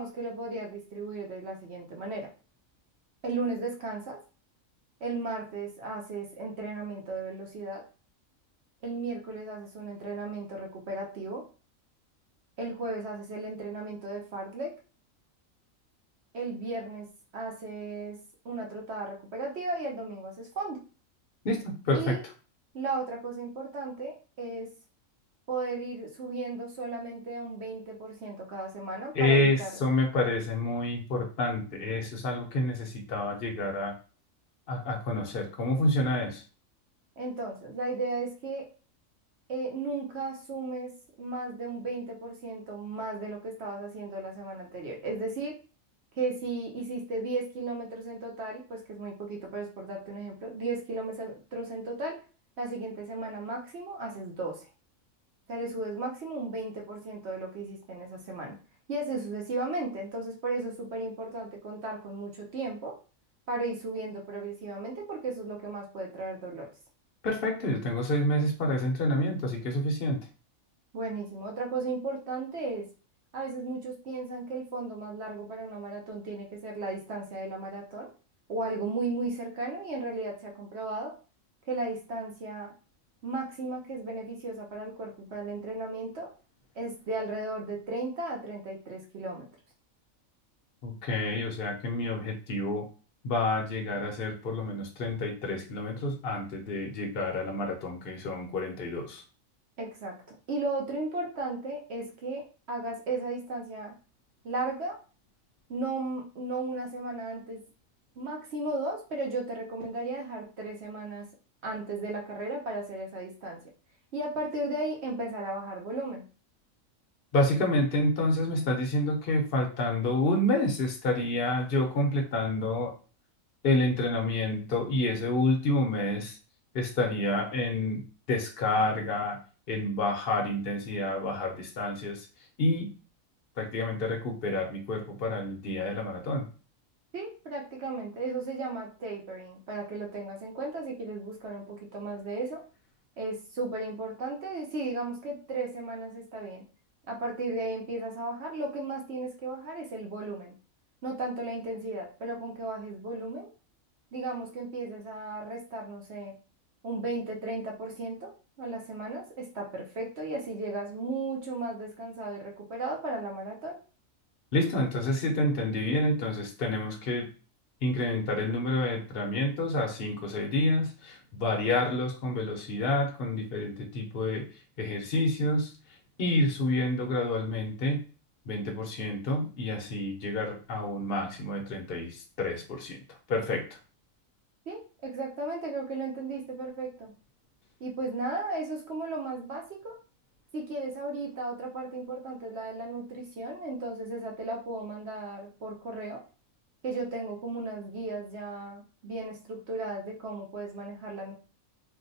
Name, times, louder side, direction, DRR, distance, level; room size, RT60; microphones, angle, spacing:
voice 1, 0.0-2.3 3.2-4.2 5.0-7.8 8.8-11.4 12.6-14.7 16.3-18.2 18.4-20.8 21.9-22.2 22.7-24.7 25.5-29.7 37.2-38.7 39.5-45.5 46.2-52.2 52.6-54.6 55.5-58.6 58.9-62.9 63.5-66.7 70.9-72.9 73.3-78.1 78.5-81.1 81.7-82.7 83.2-86.3 86.7-89.5 99.8-103.9 104.4-105.0 105.7-107.6 108.2-111.3 111.6-113.6 114.1-116.2 137.1-142.6 143.2-146.6 147.1-150.6 151.0-153.5 154.1-156.3 156.8-158.3 158.6-163.8 184.7-187.1 187.8-190.0 190.5-196.2 196.8-201.3, right 2 dB, 60° right, 0 dB, 1.0 m, -35 dB
voice 2, 21.4-22.2 29.1-34.0 34.7-36.4 67.2-70.2 90.8-92.9 93.2-99.2 117.3-122.9 123.6-126.4 126.7-129.4 129.7-132.3 132.6-132.9 133.6-136.5 164.5-167.3 167.8-174.5 174.8-175.7 176.2-178.0 178.5-183.8, left 1 dB, 55° left, 2 dB, 0.7 m, -28 dB
2.6 x 2.2 x 4.0 m, 0.35 s
omnidirectional pair, 1.4 m